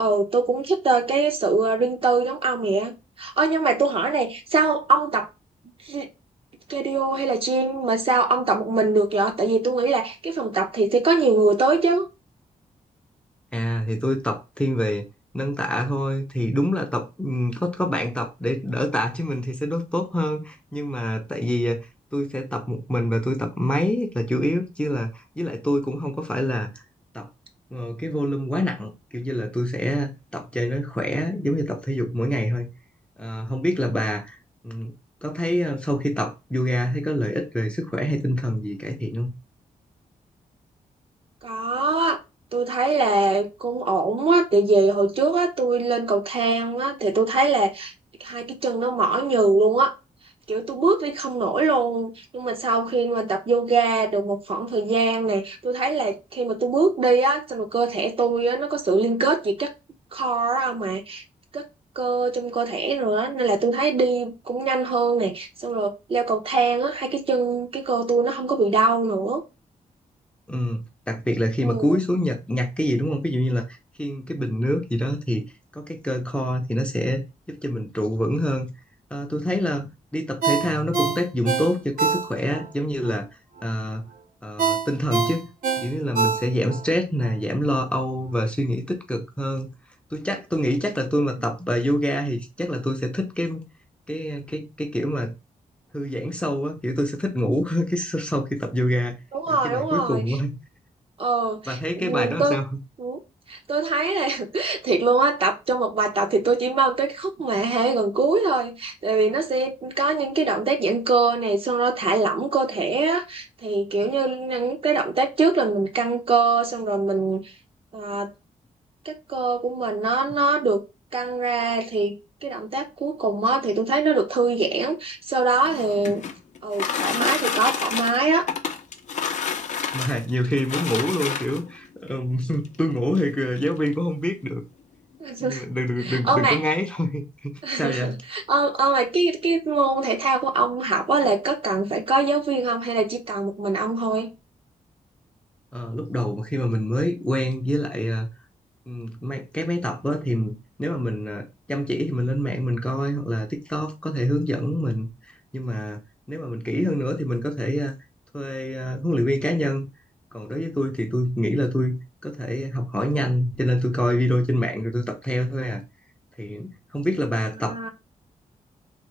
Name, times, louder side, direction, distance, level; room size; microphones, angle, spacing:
voice 1, 0.0-2.9 3.2-5.3 5.8-6.1 6.7-12.1 41.4-42.2 42.5-47.9 48.2-49.9 50.5-59.7 60.1-61.2 61.5-61.7 62.0-69.4 71.6-72.0 99.3-100.2 101.2-102.6 103.0-103.2 103.5-117.5 117.9-118.3 119.0-120.8 121.1-122.1 122.4-126.3 126.6-128.4 135.2-135.7 136.0-136.6 137.6-144.3 167.7-167.9, right 3 dB, 40° right, 0.7 m, -22 dB
voice 2, 13.5-15.1 15.3-21.9 22.1-26.7 27.1-27.3 27.7-32.7 33.2-34.4 34.6-34.9 35.2-39.3 70.5-75.4 75.7-77.2 77.5-78.7 79.1-83.3 83.6-84.0 84.4-85.5 85.8-89.7 90.1-93.6 94.1-95.3 95.9-99.2 99.5-100.6 101.7-102.7 129.9-134.6 135.4-138.2 145.7-148.3 148.9-155.1 155.5-156.0 156.3-157.9 158.3-159.9 160.3-165.8 166.4-167.8, equal, 10° left, 0.6 m, -26 dB
Ringtone, 80.4-82.7 83.0-83.2 84.6-86.8 87.2-87.3, right 5 dB, 85° right, 1.0 m, -24 dB
sound 1, 125.6-131.8 132.6-132.7 133.1-133.2 133.6-133.9, left 6 dB, 60° left, 0.5 m, -28 dB
3.6 x 2.4 x 3.0 m
wide cardioid pair, 145°, 14 cm